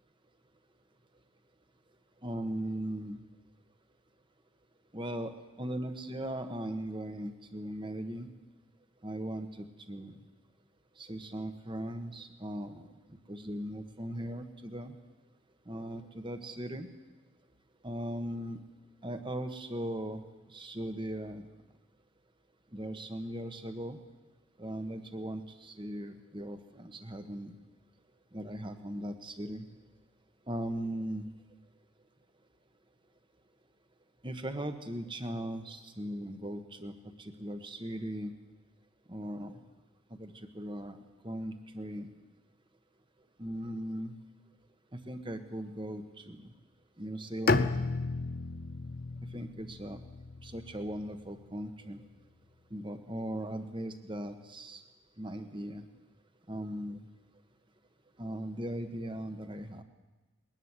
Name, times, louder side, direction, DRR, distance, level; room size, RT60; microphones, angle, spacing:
voice 1, 2.2-3.2 4.9-5.3 5.6-8.3 9.0-10.2 11.0-12.9 13.3-14.9 15.7-16.9 17.8-18.6 19.0-20.2 20.5-21.5 22.7-24.0 24.6-27.5 28.3-29.7 30.5-31.3 34.2-38.3 39.1-39.6 40.2-41.0 41.2-42.1 43.4-44.1 44.9-46.4 47.0-47.7 49.3-50.0 50.4-52.0 52.7-54.8 55.2-55.8 56.5-57.0 58.2-59.8, right 1 dB, 25° right, 8 dB, 1.3 m, -38 dB
Bowed string instrument, 47.5-51.4, left 3 dB, 45° left, 0.7 m, -33 dB
21.0 x 13.5 x 9.8 m, 1.2 s
head